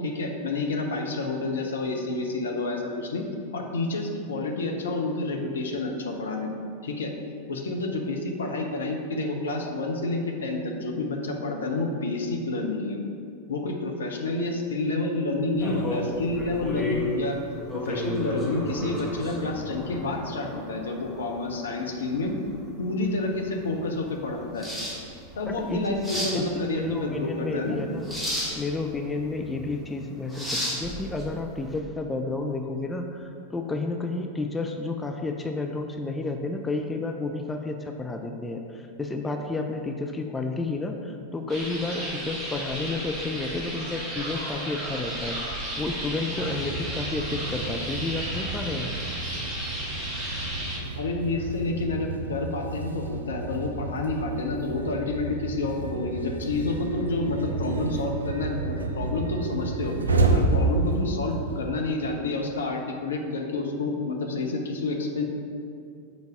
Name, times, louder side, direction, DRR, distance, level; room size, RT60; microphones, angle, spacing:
voice 1, 0.0-3.3 3.5-6.5 6.8-7.1 7.5-13.0 13.5-17.4 17.7-22.4 22.8-24.7 25.4-27.8 51.0-60.0 60.3-65.2, left 2 dB, 65° left, 2 dB, 0.7 m, -29 dB
sound 1, 15.6-31.8, left 1 dB, 5° right, 1.4 m, -34 dB
voice 2, 25.4-26.0 26.3-28.1 28.6-45.4 45.8-48.9, left 3 dB, 10° left, 3 dB, 0.5 m, -31 dB
sound 2, 41.5-50.8, equal, 25° right, 1.7 m, -34 dB
sound 3, 46.3-61.7, right 3 dB, 75° right, 0.5 m, -30 dB
6.9 x 4.0 x 5.0 m, 2.4 s
figure-of-eight pair, 90°, 0 cm